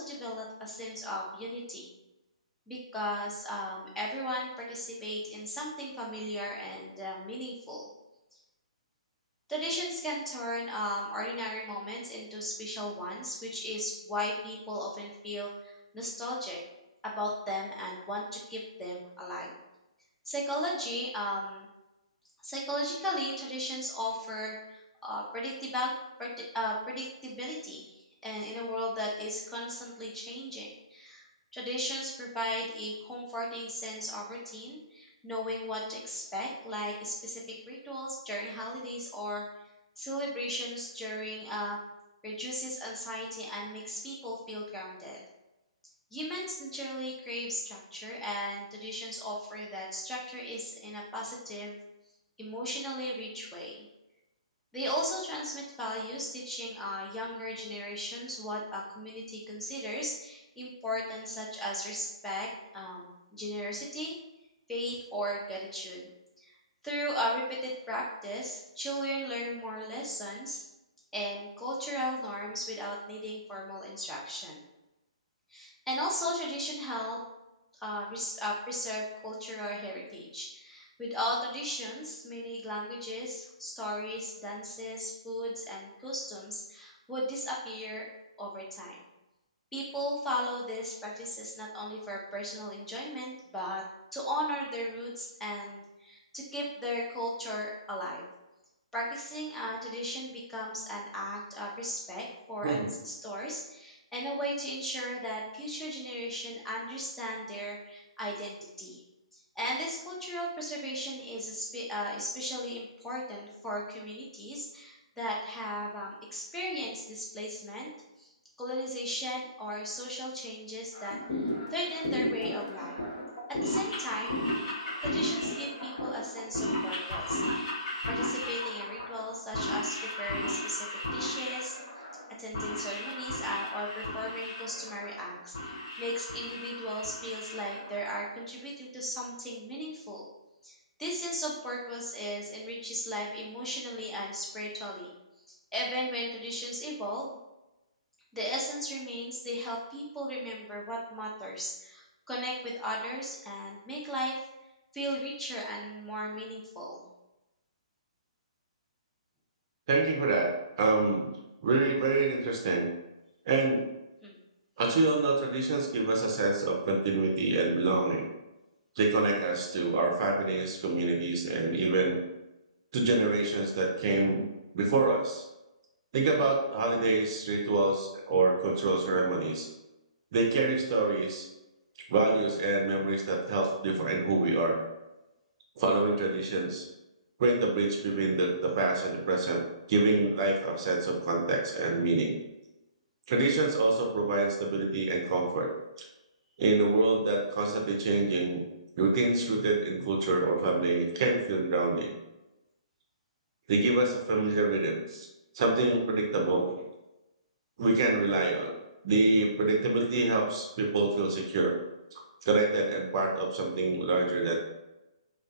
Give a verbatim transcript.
develop a sense of unity because um, everyone participates in something familiar and uh, meaningful. Traditions can turn um, ordinary moments into special ones, which is why people often feel nostalgic about them and want to keep them alive. Psychology, um, psychologically, traditions offer uh, predictable, predi- uh, predictability, and in a world that is constantly changing. Traditions provide a comforting sense of routine, knowing what to expect, like specific rituals during holidays or celebrations during uh, reduces anxiety and makes people feel grounded. Humans naturally crave structure, and traditions offer that structure is in a positive, emotionally rich way. They also transmit values, teaching uh, younger generations what a community considers important, such as respect, um, generosity, faith, or gratitude. Through a repeated practice, children learn more lessons and cultural norms without needing formal instruction. And also, tradition help uh, res- uh, preserve cultural heritage. Without traditions, many languages, stories, dances, foods, and customs would disappear over time. People follow these practices not only for personal enjoyment, but to honor their roots and to keep their culture alive. Practicing a tradition becomes an act of respect for ancestors and a way to ensure that future generations understand their identity. And this cultural preservation is espe- uh, especially important for communities that have um, experienced displacement, colonization, or social changes that threaten their way of life. At the same time, traditions give people a sense of purpose. Participating in rituals such as preparing specific dishes, attending ceremonies, uh, or performing customary acts makes individuals feel like they are contributing to something meaningful. This sense of purpose is enriches life emotionally and spiritually. Even when traditions evolve, the essence remains. They help people remember what matters, connect with others, and make life feel richer and more meaningful. Thank you for that. Um, very, very interesting. And Mm. as we all know, traditions give us a sense of continuity and belonging. They connect us to our families, communities, and even to generations that came before us. Think about holidays, rituals, or cultural ceremonies. They carry stories, values, and memories that help define who we are. Following traditions create the bridge between the, the past and the present, giving life a sense of context and meaning. Traditions also provide stability and comfort. In a world that constantly changing, routines rooted in culture or family can feel grounding. They give us a familiar rhythm, something predictable we can rely on. The predictability helps people feel secure, connected, and part of something larger than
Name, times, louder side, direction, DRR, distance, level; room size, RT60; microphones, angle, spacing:
voice 1, 0.0-1.9 2.7-7.9 8.3-8.4 9.5-16.6 17.0-19.6 20.3-21.7 22.4-25.9 26.2-31.2 31.5-39.4 40.0-41.8 42.2-45.2 46.1-51.8 52.4-53.9 54.7-64.2 64.7-66.1 66.4-66.6 66.8-70.6 71.1-74.6 75.5-77.2 77.8-88.1 88.4-89.0 89.7-93.8 94.1-98.3 98.9-109.0 109.3-117.9 118.2-118.3 118.6-123.0 123.5-124.4 125.0-127.7 128.1-130.9 131.1-131.7 132.4-140.3 140.6-145.1 145.7-147.4 148.3-154.4 154.9-157.1 164.2-164.4 176.2-176.5, equal, 5° left, -5 dB, 0.5 m, -36 dB
sound 1, 120.9-138.3, left 1 dB, 65° left, 1.0 m, -35 dB
voice 2, 159.9-161.3 161.6-162.9 163.5-163.9 164.8-168.3 169.0-172.2 172.9-174.5 174.7-175.4 176.1-179.7 180.3-181.5 182.1-184.8 185.8-186.9 187.4-189.6 189.9-192.4 193.3-195.7 196.6-198.6 199.0-202.1 203.7-205.3 205.5-206.7 207.8-208.7 209.0-211.8 212.1-214.6, right 3 dB, 45° right, 1 dB, 0.5 m, -27 dB
2.3 x 2.3 x 2.6 m, 0.95 s
figure-of-eight pair, 135°, 4 cm